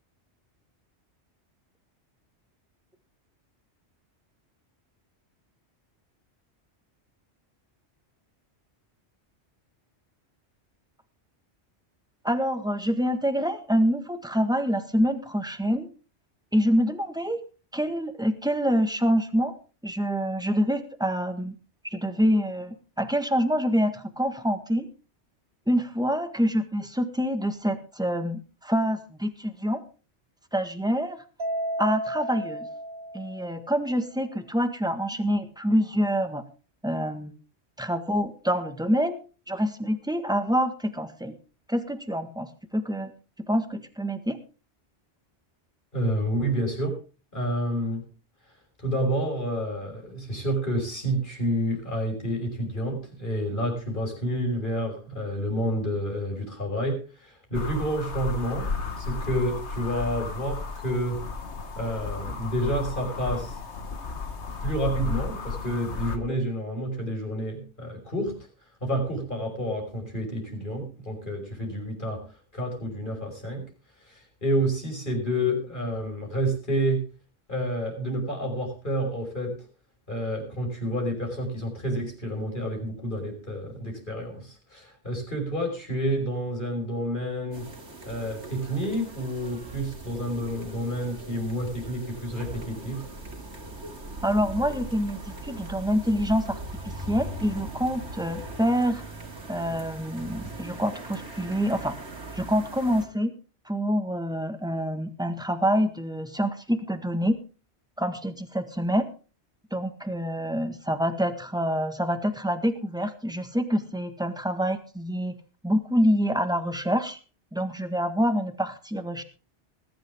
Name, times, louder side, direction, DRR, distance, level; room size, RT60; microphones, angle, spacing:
voice 1, 12.2-15.9 16.5-17.4 17.7-19.5 19.8-21.5 21.9-24.9 25.7-29.8 30.5-31.2 31.8-32.7 33.1-36.4 36.8-37.3 37.8-39.2 39.5-41.4 41.7-43.1 43.5-44.4 94.2-96.6 97.1-99.0 99.5-102.0 102.3-103.3 103.6-107.4 108.0-109.1 109.7-115.4 115.6-117.2 117.5-119.2, equal, 5° right, 7 dB, 1.5 m, -26 dB
Mallet percussion, 31.4-33.8, right 1 dB, 55° right, 1.5 m, -33 dB
voice 2, 45.9-47.0 47.3-48.1 48.8-61.2 61.8-63.6 64.6-68.4 68.8-72.2 72.5-73.6 74.0-77.0 77.5-79.6 80.1-87.7 88.1-93.0 99.7-99.8, equal, 45° left, 1 dB, 5.9 m, -29 dB
sound 1, 57.5-66.2, left 5 dB, 75° left, 1.7 m, -34 dB
sound 2, 87.5-103.1, right 1 dB, 85° right, 2.8 m, -40 dB
20.5 x 11.0 x 3.6 m, 0.36 s
omnidirectional pair, 1.2 m